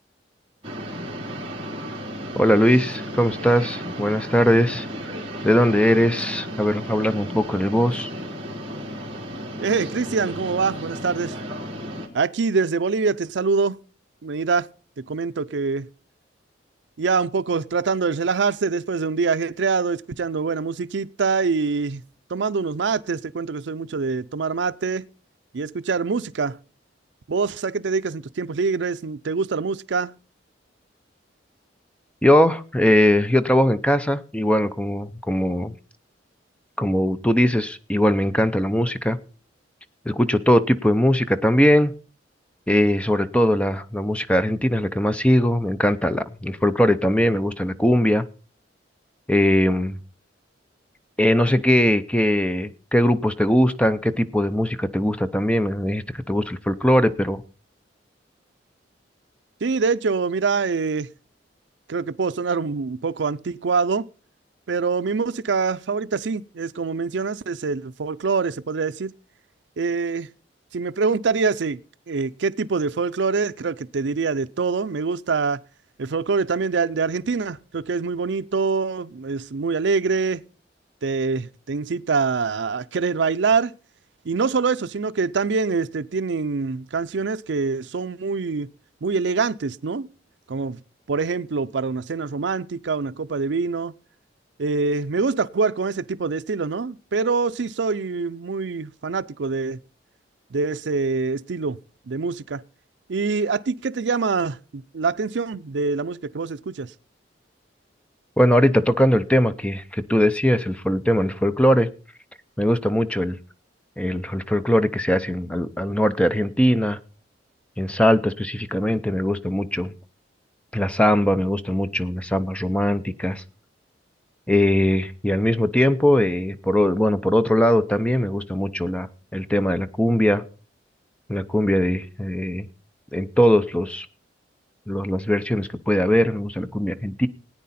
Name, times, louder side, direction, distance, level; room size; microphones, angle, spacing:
sound 1, 0.6-12.1, equal, 30° right, 2.9 m, -34 dB
voice 1, 2.3-4.9 5.4-8.1 32.2-35.8 36.8-39.2 40.0-41.9 42.7-48.2 49.3-50.0 51.2-57.4 108.4-111.9 112.6-113.4 114.0-117.0 117.8-119.9 120.7-123.4 124.5-130.4 131.3-132.7 133.1-134.1 134.9-137.3, equal, 5° left, 0.6 m, -20 dB
voice 2, 9.6-11.3 12.1-13.8 14.2-14.7 15.0-15.9 17.0-22.0 22.3-25.0 25.5-26.6 27.3-30.1 59.6-61.1 61.9-64.1 64.7-69.1 69.8-70.3 70.7-71.8 72.1-75.6 76.0-80.4 81.0-83.7 84.3-88.7 89.0-90.1 90.5-90.8 91.1-93.9 94.6-99.8 100.5-101.8 102.1-102.6 103.1-106.9, right 4 dB, 70° right, 0.5 m, -24 dB
17.5 x 9.3 x 4.2 m
head